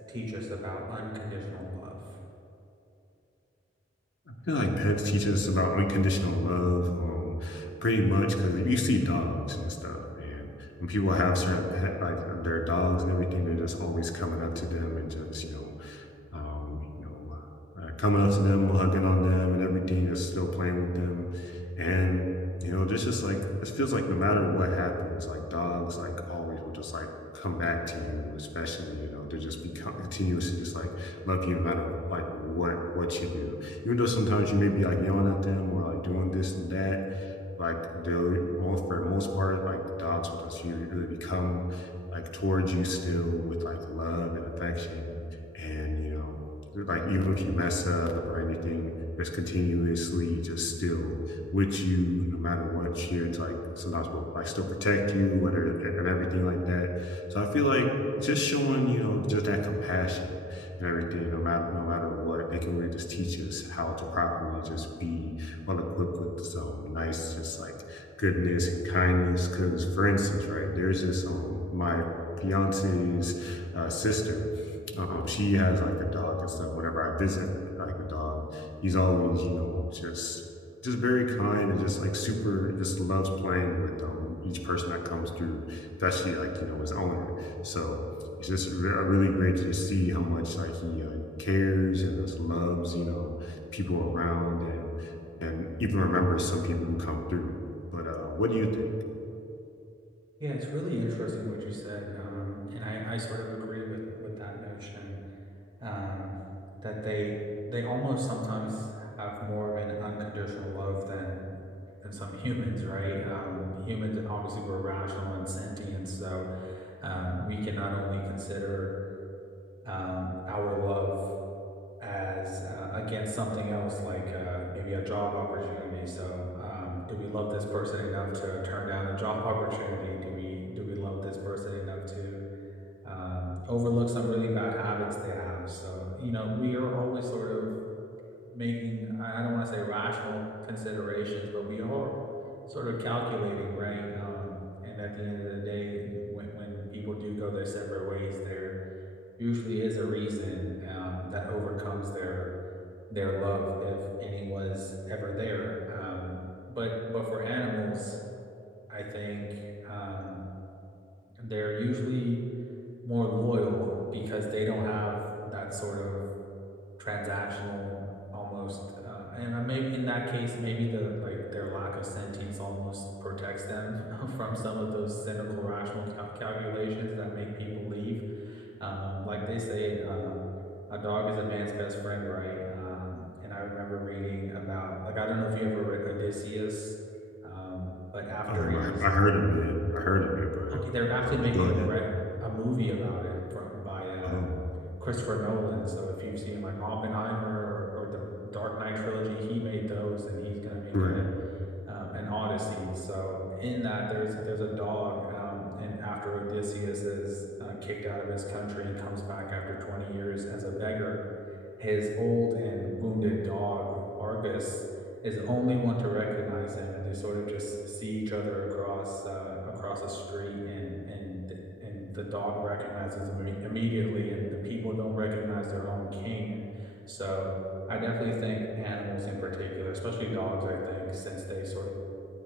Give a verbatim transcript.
teach us about unconditional love? I feel like pets teach us about unconditional love, um, pretty much because if you see dogs and stuff, and when people have certain pet, like uh, their dogs and everything, they're just always coming up to them and just, you know, um, you know, uh, coming up to them, hugging on them and everything, just still playing with them. And, you know, there's just like, it feels like no matter what happens, like dogs, like always will just like come back to you, especially, you know, they just become continuously just like love you no matter like what, what you do. Even though sometimes you may be like yelling at them or like doing this and that, like they'll, most, for the most part, like dogs will just really, really become like towards you still with like love and affection. And, you know, like even if you mess up or anything, it's continuously just still with you no matter what. Here to like sometimes will like still protect you, whether and everything like that. So I feel like just showing you know just that compassion and everything, no matter no matter what, they can really just teach us how to properly just be well equipped with some nice just like goodness and kindness. Because for instance, right, there's this um my fiance's uh, sister. Um, she has like a dog and stuff. Whenever I visit like a dog, he's always, you know, just just very kind and just like super, just loves playing with um, each person that comes through, especially like, you know, his owner. So it's just re- really great to see how much like he uh, cares and just loves, you know, people around and, and even remembers some people who come through. But uh, what do you think? Yeah, it's really interesting what you said, um, and I, I sort of agree with with that notion um, that they they almost sometimes have more of an unconditional love than than some humans, right? Um, humans obviously we're rational and sentient, so um, we can not only consider um, our love as uh, against something else like uh, maybe a job opportunity. So, um, do we love this person enough to turn down a job opportunity? Do we do we love this person enough to um, overlook some really bad habits they have? So, you know, we are always sort of making I I don't want to say rational considerations, but we are sort of calculating, right? Um, and at the end of the day, when when people do go their separate ways, there usually is a reason um, that overcomes their their love if any was ever there. Um, but but for animals, I think um, they're usually more loyal because they don't have that sort of transactional almost. Uh, and uh, maybe in that case, maybe the like their lack of sentience almost protects them from some of those cynical rational cal- calculations that make people leave. Um, like they say, um, a dog is a man's best friend, right? Um, and I remember reading about, like, I don't know if you ever read Odysseus, um, but after Um, I, I he's heard of it. I heard of okay, they're actually it, but go making a, ahead. re- a movie about it from by um, Um, Christopher Nolan. So if you've seen like Oppenheimer or, or the Dark Knight trilogy, he made those, and he's gonna make right. a, um, an Odyssey. So in that, there's there's a dog, um, and after Odysseus is uh, kicked out of his country and comes back after twenty years as a beggar, his old and wounded dog Argus is the only one to recognize him, and they sort of just see each other across uh, across the street, and and and the dog recognizes him imme- immediately, and the people don't recognize their own king. So I definitely think animals in particular, especially dogs, I think, since they sort of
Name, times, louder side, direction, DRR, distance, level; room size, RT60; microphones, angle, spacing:
voice 1, 0.1-2.2 100.4-105.2 105.8-106.4 106.8-107.4 107.7-111.5 112.0-118.9 119.8-121.2 122.0-132.4 133.0-137.7 138.5-142.1 142.7-144.6 144.8-148.7 149.4-152.5 153.1-156.4 156.7-158.2 158.9-160.4 161.4-162.4 163.0-166.2 167.0-180.4 180.9-186.9 187.4-189.0 190.7-192.1 192.4-194.5 195.0-198.2 198.5-201.2 201.9-211.2 211.8-214.8 215.2-227.5 227.9-231.9, equal, 25° right, -2 dB, 1.8 m, -33 dB
voice 2, 4.3-16.1 16.3-17.5 17.7-22.3 22.6-45.1 45.5-46.4 46.7-57.9 58.2-72.1 72.4-77.5 77.7-80.4 80.8-88.0 88.4-97.5 97.9-98.9 188.5-190.8 191.2-191.9 194.2-194.6 200.9-201.3, left 1 dB, 80° left, 3 dB, 1.0 m, -29 dB
18.0 x 9.6 x 2.2 m, 2.8 s
head